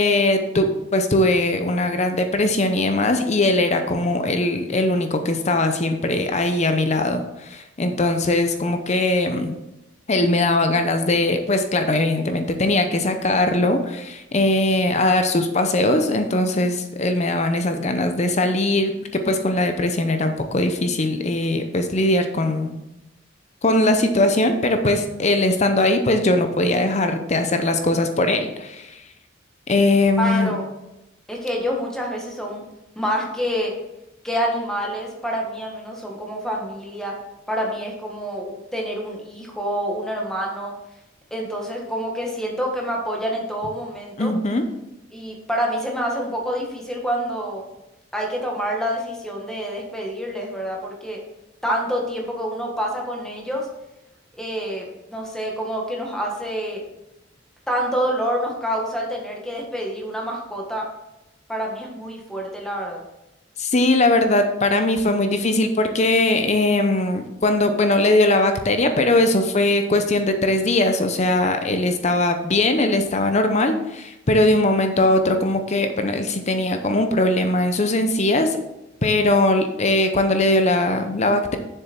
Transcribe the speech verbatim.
Eh, tu- pues tuve una gran depresión y demás, y él era como el, el único que estaba siempre ahí a mi lado. Entonces, como que mm, él me daba ganas de, pues claro, evidentemente tenía que sacarlo eh, a dar sus paseos, entonces él me daban esas ganas de salir, que pues con la depresión era un poco difícil eh, pues lidiar con con la situación, pero pues él estando ahí, pues yo no podía dejar de hacer las cosas por él. Em, Claro, es que ellos muchas veces son más que, que animales, para mí al menos son como familia, para mí es como tener un hijo, un hermano, entonces como que siento que me apoyan en todo momento ujú, y para mí se me hace un poco difícil cuando hay que tomar la decisión de despedirles, ¿verdad? Porque tanto tiempo que uno pasa con ellos, eh, no sé, como que nos hace tanto dolor nos causa el tener que despedir una mascota, para mí es muy fuerte, la verdad. sí, la verdad, para mí fue muy difícil porque em, cuando, bueno, le dio la bacteria, pero eso fue cuestión de tres días, o sea, él estaba bien, él estaba normal, pero de un momento a otro como que, bueno, él sí tenía como un problema en sus encías, pero eh, cuando le dio la, la bacteria,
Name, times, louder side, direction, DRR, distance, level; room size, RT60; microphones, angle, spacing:
voice 1, 0.0-9.5 10.1-22.7 23.6-29.0 29.7-30.6 44.2-44.6 63.6-78.6 79.0-81.6, left 2 dB, 35° left, 7 dB, 0.6 m, -20 dB
voice 2, 30.2-30.7 31.3-32.6 32.9-33.7 34.2-37.2 37.5-40.7 41.3-44.3 45.1-47.6 48.1-51.2 51.6-53.7 54.4-56.8 57.7-60.9 61.5-63.0, equal, 5° left, -1 dB, 1.5 m, -27 dB
7.0 x 7.0 x 4.4 m, 0.93 s
head